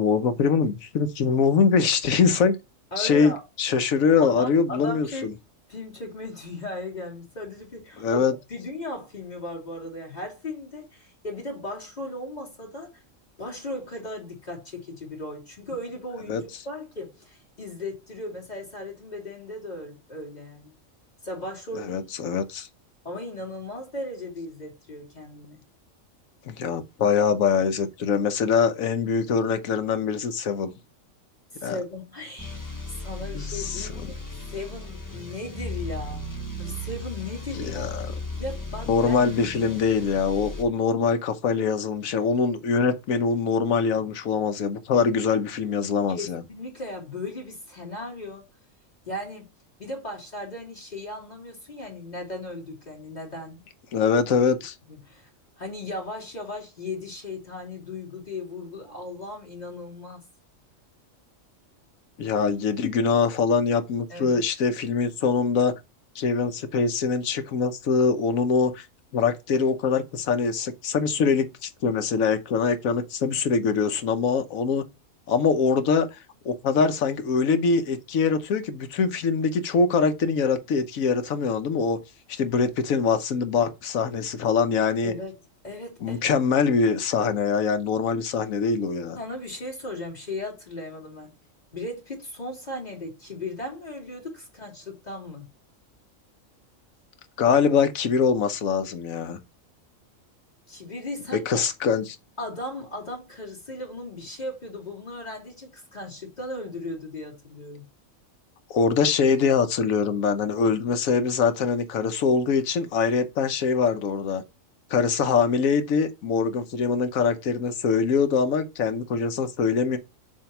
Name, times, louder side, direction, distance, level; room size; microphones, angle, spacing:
voice 1, 0.0-2.6 3.0-5.3 8.0-8.3 16.3-16.4 21.8-22.7 26.4-30.7 31.6-31.8 33.5-33.9 37.6-38.1 38.9-46.4 53.9-54.7 62.2-65.7 66.1-68.9 69.1-74.8 75.3-76.2 76.4-82.0 82.3-85.1 86.0-89.2 97.4-99.4 101.3-102.2 108.7-114.4 114.9-120.0, left 5 dB, 90° left, 1.2 m, -23 dB
voice 2, 2.9-3.4 4.2-5.3 5.7-12.9 13.4-20.7 21.2-22.0 23.0-25.6 31.5-32.6 33.0-34.2 34.5-36.3 36.6-37.9 38.4-39.2 46.1-48.4 49.1-49.5 49.8-53.6 54.9-55.3 55.6-60.2 64.1-64.4 85.0-85.3 85.6-86.2 89.2-91.3 91.7-95.4 100.7-101.7 102.4-107.8, left 1 dB, 30° left, 2.9 m, -36 dB
sound 1, 32.4-40.6, left 2 dB, 15° left, 0.9 m, -36 dB
7.3 x 2.9 x 5.8 m
omnidirectional pair, 1.4 m